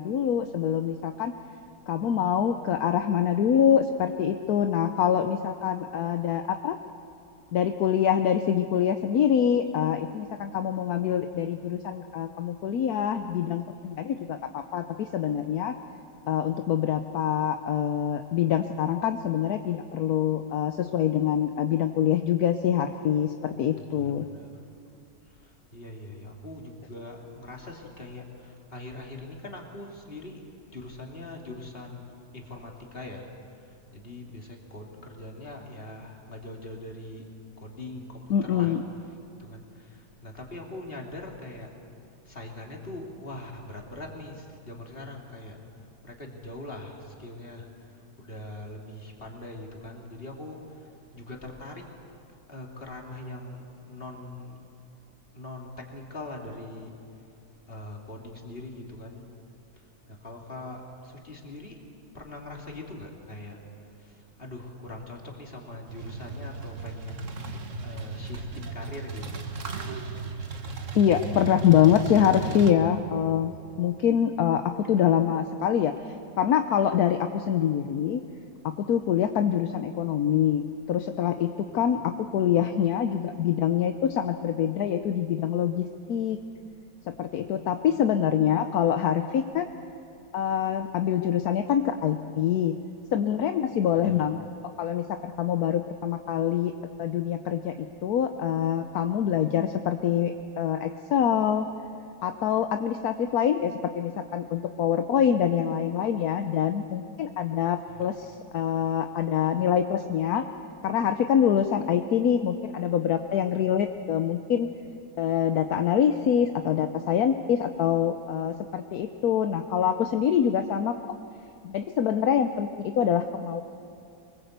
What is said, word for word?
dulu sebelum misalkan kamu mau ke arah mana dulu, seperti itu. Nah, kalau misalkan ada apa dari kuliah, dari segi kuliah sendiri, uh, itu misalkan kamu mau ngambil dari jurusan uh, kamu kuliah, bidang pekerjaannya juga nggak apa-apa, tapi sebenarnya uh, untuk beberapa uh, bidang sekarang kan sebenarnya tidak perlu uh, sesuai dengan uh, bidang kuliah juga sih, Harvey, seperti itu. Bener bener bener. Iya iya iya. Aku juga ngerasa sih kayak akhir-akhir ini kan aku sendiri jurusannya jurusan informatika ya. Jadi biasanya kode kerjanya ya nggak jauh-jauh dari coding komputer lah Mm-mm. gitu kan. Nah tapi aku nyadar kayak saingannya tuh wah berat-berat nih zaman sekarang kayak mereka jauh lah skillnya udah lebih pandai gitu kan. Jadi aku juga tertarik eh, ke ranah yang non non teknikal lah dari eh, coding sendiri gitu kan. Nah kalau Kak Suci sendiri pernah ngerasa gitu nggak kayak aduh kurang cocok nih sama jurusannya atau pengen eh, shifting karir gitu. Iya, pernah banget sih Harvey ya. Eh, mungkin eh, aku tuh udah lama sekali ya. Karena kalau dari aku sendiri, aku tuh kuliah kan jurusan ekonomi. Terus setelah itu kan aku kuliahnya juga bidangnya itu sangat berbeda, yaitu di bidang logistik. Seperti itu. Tapi sebenarnya kalau Harvey kan eh, ambil jurusannya kan ke I T. Sebenarnya masih boleh Ya, banget kok kalau misalkan kamu baru pertama kali ke dunia kerja itu eh, kamu belajar seperti eh, Excel atau administratif lain ya seperti misalkan untuk PowerPoint dan yang lain-lain ya, dan mungkin ada plus eh, ada nilai plusnya karena Harvey kan lulusan I T nih, mungkin ada beberapa yang relate ke mungkin eh, data analisis atau data scientist atau eh, seperti itu. Nah, kalau aku sendiri juga sama kok. Jadi sebenarnya yang penting itu adalah kemauan.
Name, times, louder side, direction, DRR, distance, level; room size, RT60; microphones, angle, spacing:
voice 1, 0.0-1.3 1.9-6.8 7.5-15.7 16.3-24.3 38.3-38.8 70.9-73.5 73.8-74.6 74.9-78.2 78.9-86.4 87.2-89.7 90.3-92.7 93.1-94.4 94.8-96.7 97.0-101.7 102.2-110.4 110.8-114.7 115.2-121.1 121.6-123.6, left 9 dB, 70° left, 8 dB, 1.2 m, -25 dB
voice 2, 2.0-2.6 23.8-24.6 25.2-30.4 30.7-37.3 37.6-38.8 39.4-41.7 42.1-52.0 52.5-54.6 55.3-57.3 57.7-59.2 59.7-61.8 62.1-69.6 81.9-82.1 87.5-88.1 94.0-94.2 107.9-108.1, left 1 dB, 35° left, 0 dB, 3.0 m, -42 dB
sound 1, 65.8-72.7, right 4 dB, 50° right, 1.7 m, -35 dB
24.0 x 21.0 x 8.0 m, 2.5 s
omnidirectional pair, 1.7 m